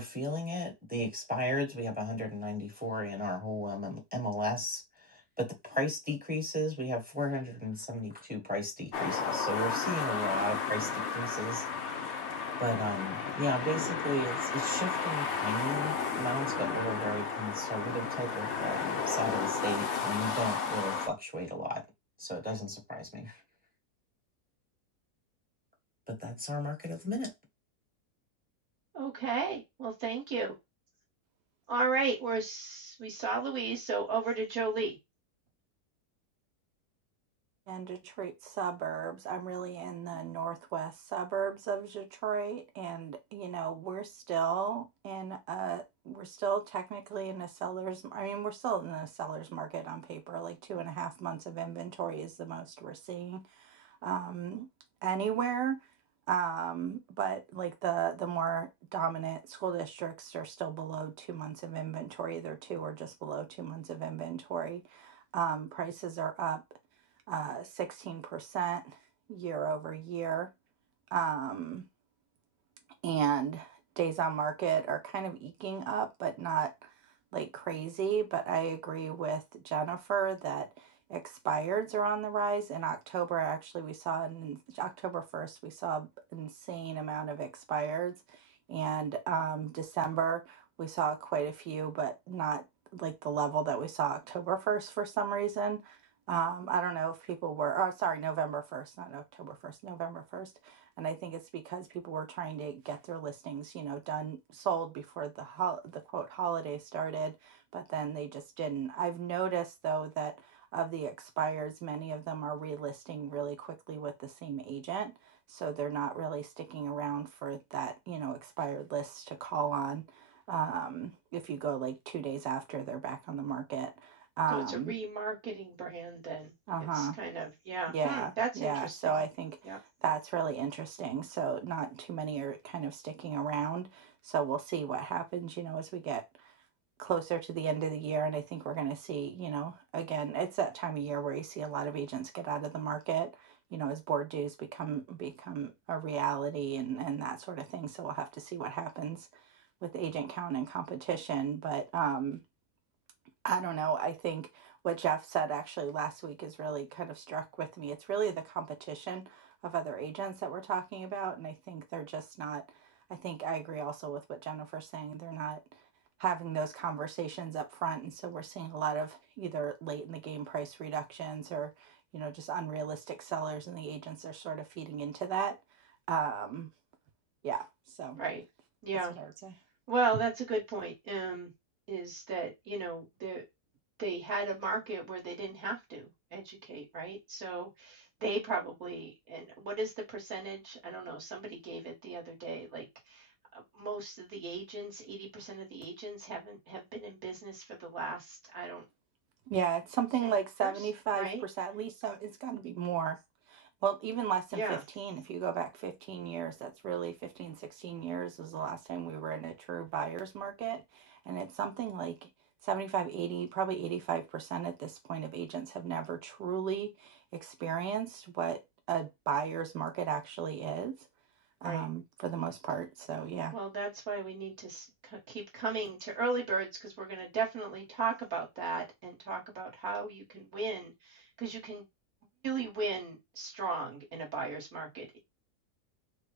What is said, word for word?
feeling it. The expireds, we have one hundred ninety-four in our whole um, M L S, but the price decreases, we have four hundred seventy-two price decreases. So we're seeing a lot of price decreases. But um, yeah, basically it's, it's shifting tiny amounts, but we're a very conservative type of um, side of the state, and we don't really fluctuate a lot. So it doesn't surprise me. But that's our market of the minute. Okay, well, thank you. All right, we're, we saw Louise, so over to Jolie. And Detroit suburbs. I'm really in the northwest suburbs of Detroit, and you know we're still in a we're still technically in a seller's. I mean, we're still in the seller's market on paper. Like two and a half months of inventory is the most we're seeing um, anywhere. Um, but like the the more dominant school districts are still below two months of inventory. Either two or just below two months of inventory. Um, prices are up Uh, sixteen percent year over year, um, and days on market are kind of eking up, but not like crazy. But I agree with Jennifer that expireds are on the rise. In October, actually, we saw in October first, we saw an insane amount of expireds, and um, December we saw quite a few, but not like the level that we saw October first for some reason. Um, I don't know if people were, oh, sorry, November first, not October first, November first. And I think it's because people were trying to get their listings, you know, done, sold before the, ho- the quote holiday started, but then they just didn't. I've noticed though that of the expires, many of them are relisting really quickly with the same agent. So they're not really sticking around for that, you know, expired list to call on. Um, if you go like two days after they're back on the market. So it's a Um, remarketing brand then. uh-huh. It's kind of, yeah. Hmm, Yeah, that's yeah. So interesting. I think Yeah. that's really interesting. So not too many are kind of sticking around. So we'll see what happens, you know, as we get closer to the end of the year. And I think we're going to see, you know, again, it's that time of year where you see a lot of agents get out of the market, you know, as board dues become become a reality and, and that sort of thing. So we'll have to see what happens with agent count and competition. But um, I don't know. I think what Jeff said actually last week is really kind of struck with me. It's really the competition of other agents that we're talking about. And I think they're just not, I think I agree also with what Jennifer's saying. They're not having those conversations up front. And so we're seeing a lot of either late in the game price reductions or, you know, just unrealistic sellers, and the agents are sort of feeding into that. Um, yeah. So Right. that's Yeah. what I would say. Well, that's a good point. Um, is that, you know, the they had a market where they didn't have to educate, right? So they probably, and what is the percentage? I don't know. Somebody gave it the other day. Like uh, most of the agents, eighty percent of the agents haven't have been in business for the last, I don't, Yeah, it's something ten like years, seventy-five percent, right? at least some, it's got to be more. Well, even less than Yeah. fifteen. If you go back fifteen years, that's really fifteen, sixteen years was the last time we were in a true buyer's market. And it's something like seventy-five, eighty, probably eighty-five percent at this point of agents have never truly experienced what a buyer's market actually is, Right. um, for the most part. So, yeah. Well, that's why we need to s- c- keep coming to early birds, because we're going to definitely talk about that and talk about how you can win, because you can really win strong in a buyer's market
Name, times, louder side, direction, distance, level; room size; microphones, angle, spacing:
voice 1, 0.0-11.6 12.0-12.2 12.6-21.8 22.2-23.4 26.1-27.3, left 1 dB, 5° right, 0.9 m, -35 dB
sound 1, 8.9-21.1, left 5 dB, 55° left, 0.8 m, -33 dB
voice 2, 28.9-30.6 31.7-35.0 124.5-126.5 126.8-129.2 129.6-129.8 178.2-178.4 178.8-179.1 179.9-181.5 181.9-183.4 184.0-193.3 193.5-198.9 200.6-200.7 201.1-201.4 204.5-204.8 221.6-221.8 223.5-231.8 232.4-235.2, right 4 dB, 60° right, 2.1 m, -36 dB
voice 3, 37.7-54.7 55.0-55.8 56.3-66.6 67.3-69.0 69.3-70.5 71.1-71.9 73.0-76.9 77.3-92.6 92.9-96.0 96.3-124.9 126.7-127.2 127.9-136.5 137.0-149.4 149.8-152.4 153.4-162.6 163.1-165.6 166.2-175.6 176.1-176.7 177.4-178.2 179.2-179.6 199.5-203.2 203.8-212.3 212.6-218.6 218.9-221.1 221.6-223.5, right 8 dB, 90° right, 1.3 m, -35 dB
4.5 x 2.2 x 4.7 m
omnidirectional pair, 1.8 m